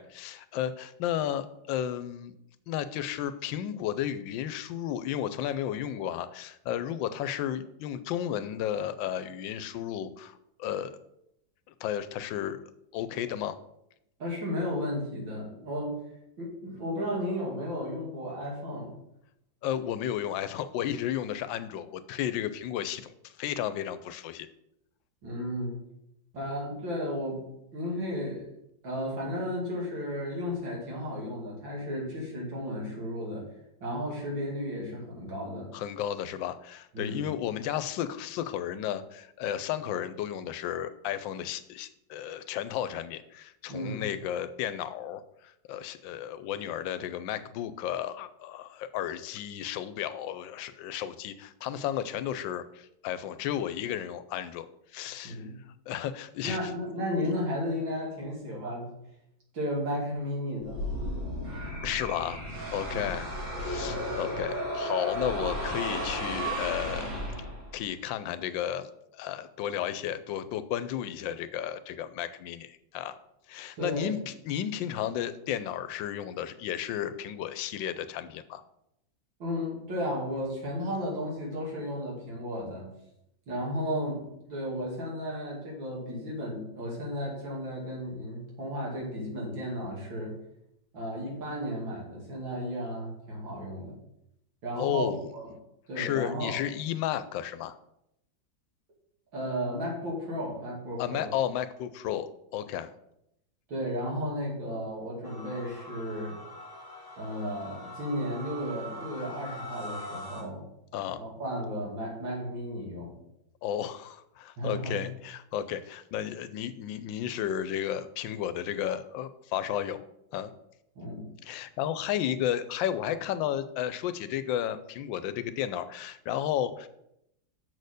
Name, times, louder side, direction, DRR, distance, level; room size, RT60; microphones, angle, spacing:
voice 1, 0.0-2.3 2.7-11.0 11.8-12.6 12.9-13.6 19.6-24.5 35.7-54.7 54.9-55.4 55.9-56.6 57.0-57.3 61.8-62.4 62.7-63.3 63.6-67.1 67.7-73.2 73.5-78.6 94.8-95.2 96.0-97.8 101.0-102.9 110.9-111.2 113.6-120.0 120.3-120.5 121.4-126.9, left 10 dB, 85° left, 13 dB, 1.3 m, -33 dB
voice 2, 14.2-16.0 16.4-18.9 25.2-25.8 26.3-27.5 27.7-28.5 28.8-33.4 33.8-35.7 36.9-37.3 43.7-44.1 55.2-55.5 56.4-58.9 59.5-60.9 62.9-63.1 73.8-74.2 79.4-82.8 83.5-90.3 90.9-93.9 94.6-95.5 95.9-96.6 99.3-101.3 103.7-106.4 107.2-110.6 111.1-113.2 114.6-115.0 121.0-121.3, equal, 85° right, -3 dB, 3.2 m, -34 dB
sound 1, 60.6-67.8, equal, 50° right, 2.4 m, -34 dB
sound 2, 105.2-110.4, left 1 dB, 15° left, 0.9 m, -43 dB
6.8 x 4.3 x 6.4 m, 0.81 s
omnidirectional pair, 2.0 m